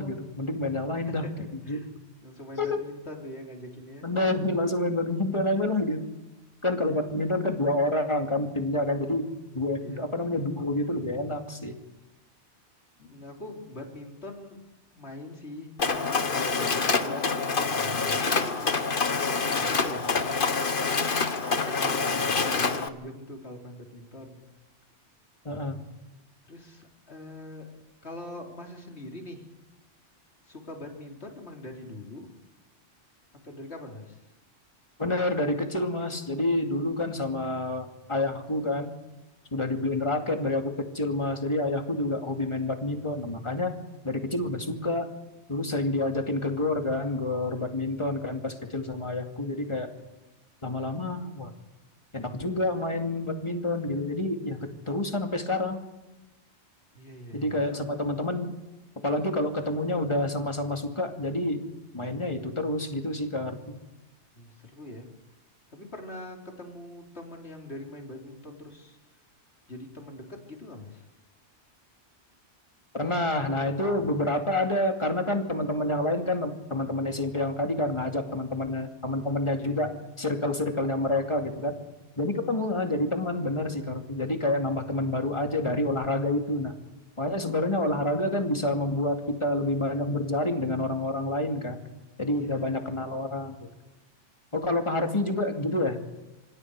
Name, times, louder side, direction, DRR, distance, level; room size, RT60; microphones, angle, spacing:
voice 1, 0.0-1.3 1.7-1.8 2.6-2.8 4.0-6.0 6.6-9.3 9.5-11.8 25.4-25.8 35.0-38.9 39.5-43.7 44.0-45.1 45.5-49.9 50.6-51.5 52.1-54.6 54.9-55.8 57.3-58.5 59.0-61.6 61.9-63.6 72.9-81.8 82.2-86.7 87.2-91.8 92.2-93.6 94.5-96.0, left 2 dB, 25° left, 4 dB, 2.4 m, -28 dB
voice 2, 1.1-1.9 2.2-4.1 6.8-6.9 9.8-10.1 13.0-14.6 14.9-17.3 17.7-18.8 19.5-20.1 21.5-24.6 26.4-27.7 28.0-29.5 30.4-32.3 33.4-34.3 39.9-40.5 56.9-57.9 64.3-65.1 65.7-69.0 69.7-71.1 79.6-79.9 92.3-92.7, left 1 dB, 65° left, 1 dB, 3.9 m, -42 dB
Mechanisms, 15.8-22.9, left 4 dB, 50° left, 1.4 m, -26 dB
26.0 x 26.0 x 4.9 m, 1.0 s
omnidirectional pair, 1.2 m